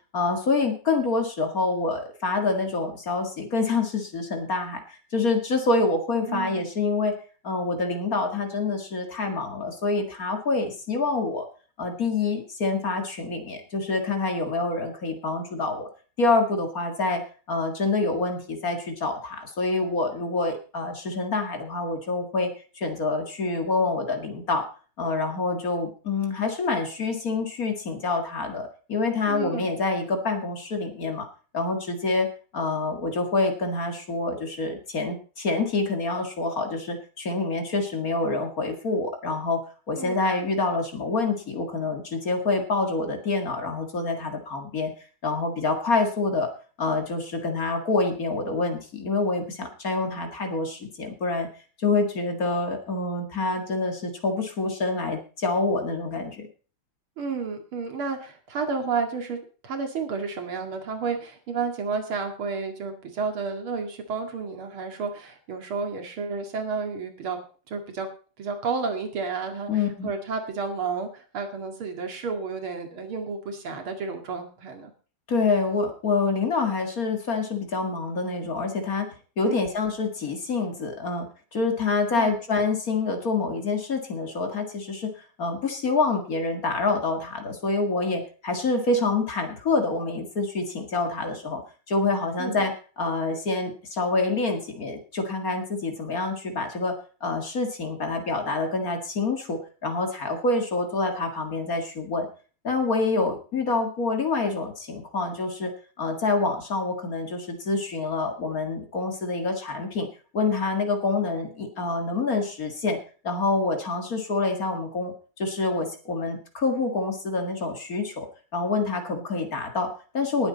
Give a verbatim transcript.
呃，所以更多时候我发的那种消息更像是石沉大海。就是之所以我会发，也是因为，呃，我的领导他真的是太忙了，所以他会希望我，呃，第一先发群里面，就是看看有没有人可以帮助到我。第二步的话，再呃，真的有问题再去找他。所以我如果，呃，石沉大海的话，我就会选择去问问我的领导。呃，然后就，嗯，还是蛮虚心去请教他的，因为他我们嗯。也在一个办公室里面嘛，然后直接呃，我就会跟他说，就是前前提肯定要说好，就是群里面确实没有人回复我，然后我现嗯。在遇到了什么问题，我可能直接会抱着我的电脑，然后坐在他的旁边，然后比较快速地，呃，就是跟他过一遍我的问题。因为我也不想占用他太多时间，不然就会觉得，呃，他真的是抽不出身来教我那种感觉。嗯嗯，那他的话就是他的性格是什么样的？他会一般情况下会就是比较地乐于去帮助你呢？还是说有时候也是相当于比较就是比较比较高冷一点啊，他或嗯。者他比较忙，他可能自己的事务有点，呃，应顾不暇的这种状态呢？对，我我领导还是算是比较忙的那种，而且他有点嗯。像是急性子。嗯，就是他在嗯。专心地做某一件事情的时候，他其实是，呃，不希望别人打扰到他的。所以我也还是非常忐忑的，我每一次去请教他的时候，就会好像嗯。在，呃，先稍微练几遍，就看看自己怎么样去把这个，呃，事情把它表达得更加清楚，然后才会说坐在他旁边再去问。但我也有遇到过另外一种情况，就是，呃，在网上我可能就是咨询了我们公司的一个产品，问他那个功能一呃，能不能实现，然后我尝试说了一下我们公就是我我们客户公司的那种需求，然后问他可不可以达到。但是我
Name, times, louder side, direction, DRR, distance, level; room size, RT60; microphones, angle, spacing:
voice 1, 0.1-7.2 7.4-11.5 11.8-15.9 16.2-22.5 22.8-24.7 25.0-31.3 31.5-39.6 39.9-44.9 45.2-46.5 46.8-51.5 51.8-56.5 69.7-70.1 75.3-79.1 79.4-91.6 91.9-92.7 93.0-102.3 102.6-105.7 106.0-110.1 110.3-113.0 113.2-120.5, left 3 dB, 40° left, 5 dB, 2.2 m, -27 dB
voice 2, 6.3-6.7 29.3-29.7 40.0-40.2 57.2-68.1 68.4-74.9 79.5-79.7 82.1-82.4 92.4-92.6, right 5 dB, 70° right, 4 dB, 3.0 m, -31 dB
19.0 x 8.1 x 4.1 m, 0.38 s
omnidirectional pair, 2.4 m